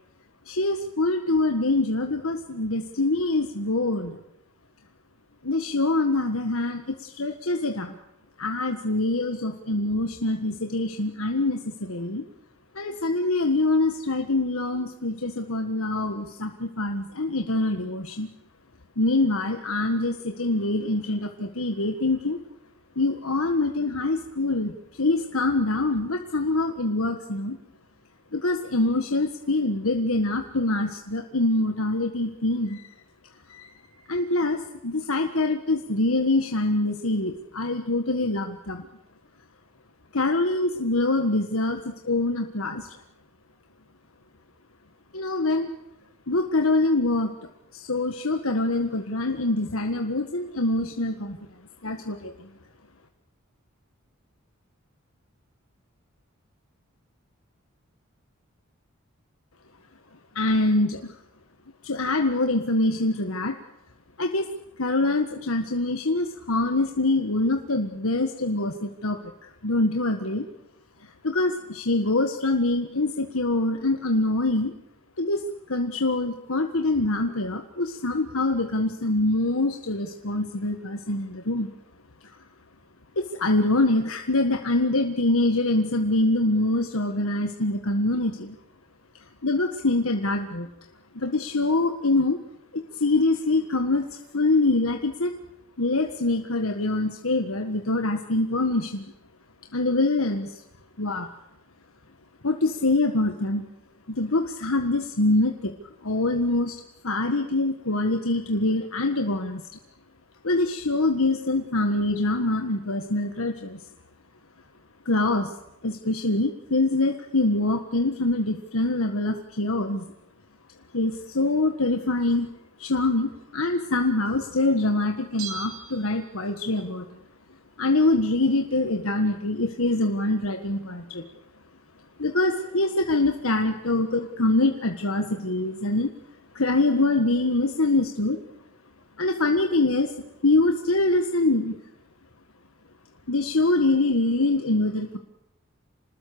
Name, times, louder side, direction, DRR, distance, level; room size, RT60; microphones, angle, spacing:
voice 1, 0.5-4.2 5.4-7.9 8.4-12.2 12.7-18.3 19.0-22.4 22.9-27.6 28.3-32.9 33.5-38.9 40.1-42.9 45.1-45.7 46.3-47.3 47.7-51.4 51.8-52.5 60.3-61.1 61.8-63.6 64.2-64.5 64.8-70.4 71.0-74.7 75.2-75.4 75.7-81.7 83.1-88.6 89.4-90.7 91.1-92.4 92.7-95.3 95.8-99.1 99.7-100.6 101.0-101.3 102.4-103.6 104.1-105.7 106.0-109.6 110.4-113.8 115.0-115.5 115.8-120.0 120.9-122.5 122.8-127.1 127.8-131.2 132.2-136.1 136.5-138.4 139.2-140.1 140.4-141.8 143.3-145.2, left 2 dB, 75° left, 5 dB, 1.6 m, -24 dB
Bell, 125.4-126.8 127.1-127.2, right 8 dB, 85° right, 2.6 m, -40 dB
27.0 x 20.0 x 6.8 m, 0.88 s
head